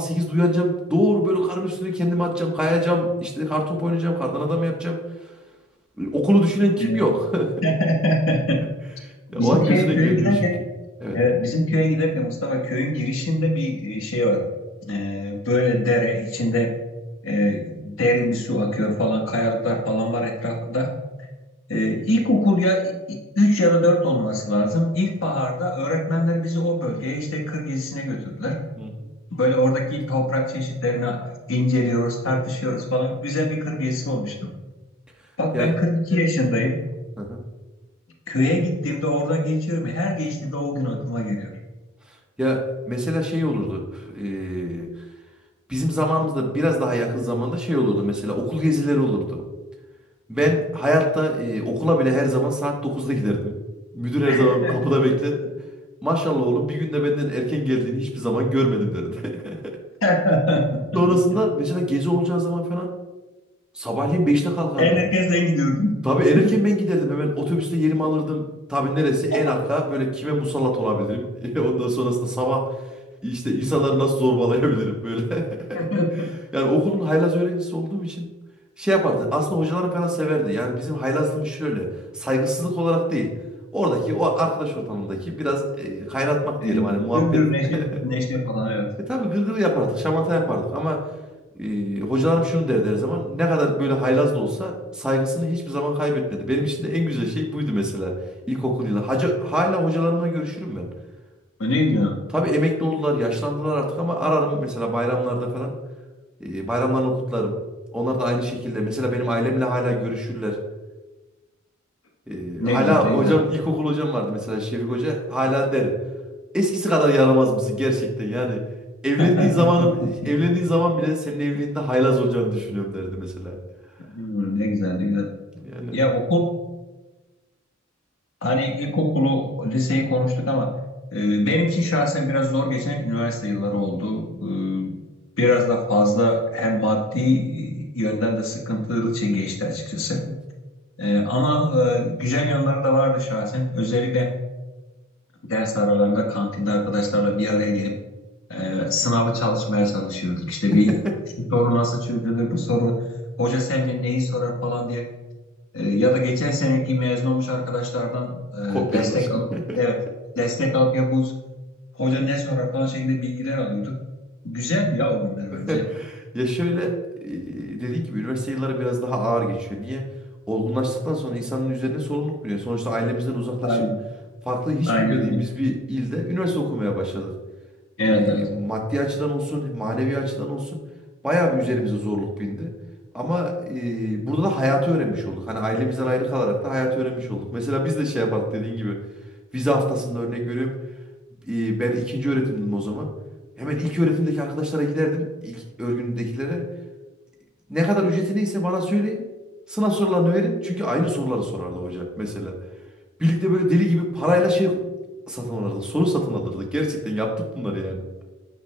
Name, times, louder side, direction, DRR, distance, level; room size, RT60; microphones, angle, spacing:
voice 1, 0.0-5.0 6.0-7.5 9.3-10.3 11.0-11.2 28.8-29.1 35.5-35.7 37.2-37.4 42.4-44.9 45.7-49.4 50.3-53.5 53.9-55.4 56.0-59.7 60.9-62.9 63.7-65.0 66.0-68.4 68.7-72.7 73.2-75.8 76.5-78.3 78.8-81.9 82.1-83.3 83.7-87.4 87.7-87.9 89.0-91.0 91.6-98.1 98.5-100.9 102.3-105.7 106.4-107.6 107.9-110.6 112.3-115.9 116.5-118.6 119.0-123.6 125.6-126.0 140.2-140.3 150.7-151.1 158.7-159.2 159.5-159.8 165.7-166.9 167.2-170.1 170.5-173.8 174.4-177.3 178.1-180.8 181.2-182.7 183.1-189.0 189.5-190.7 191.5-193.1 193.6-196.7 197.7-199.3 199.7-202.6 203.2-204.8 205.3-208.0, equal, 5° right, -1 dB, 1.1 m, -23 dB
voice 2, 7.6-8.7 9.3-10.5 11.1-14.5 14.8-16.7 17.2-20.9 21.7-28.6 29.3-34.5 35.4-36.8 38.3-41.5 54.2-55.1 60.0-60.8 64.8-66.0 66.4-66.5 69.3-69.4 75.7-76.3 86.6-88.9 101.6-102.1 112.6-113.4 119.2-119.9 120.2-120.3 124.1-125.3 125.9-126.5 128.4-130.7 131.1-134.9 135.4-140.2 141.0-144.3 145.4-147.9 148.5-151.0 151.5-153.0 153.4-155.1 155.7-159.4 159.8-160.0 160.4-161.3 162.0-164.0 164.4-165.8 173.6-174.0 174.9-175.4 178.0-178.4, left 1 dB, 85° left, 2 dB, 1.3 m, -22 dB
10.0 x 9.2 x 2.2 m, 1.2 s
head